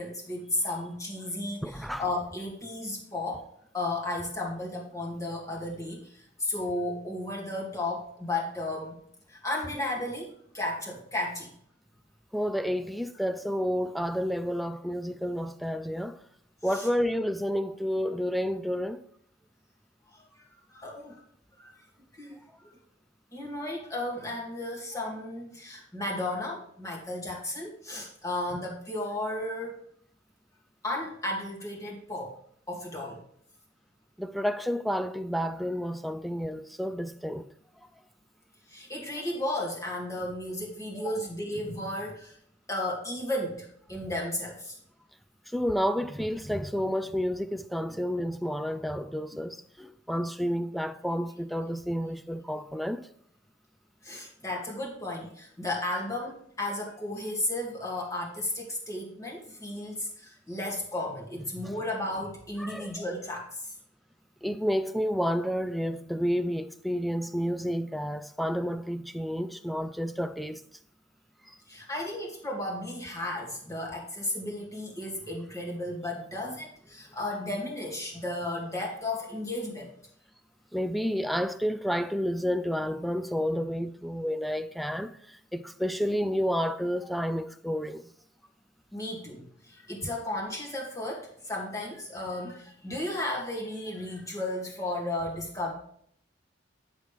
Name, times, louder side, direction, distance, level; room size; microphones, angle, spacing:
voice 1, 0.0-3.4 3.7-8.9 9.3-11.5 16.7-16.9 20.1-21.2 21.6-21.8 22.1-22.7 23.3-29.8 30.8-32.4 32.7-33.2 38.7-42.4 42.7-44.8 54.0-63.7 71.7-79.9 88.9-95.7, left 1 dB, 15° left, 2.3 m, -34 dB
voice 2, 1.6-2.0 12.3-16.2 16.6-19.0 34.2-37.5 45.5-53.1 61.6-61.8 62.6-62.9 64.4-70.6 71.5-71.6 80.7-88.0, equal, ahead, 0.4 m, -30 dB
11.0 x 6.6 x 3.4 m
head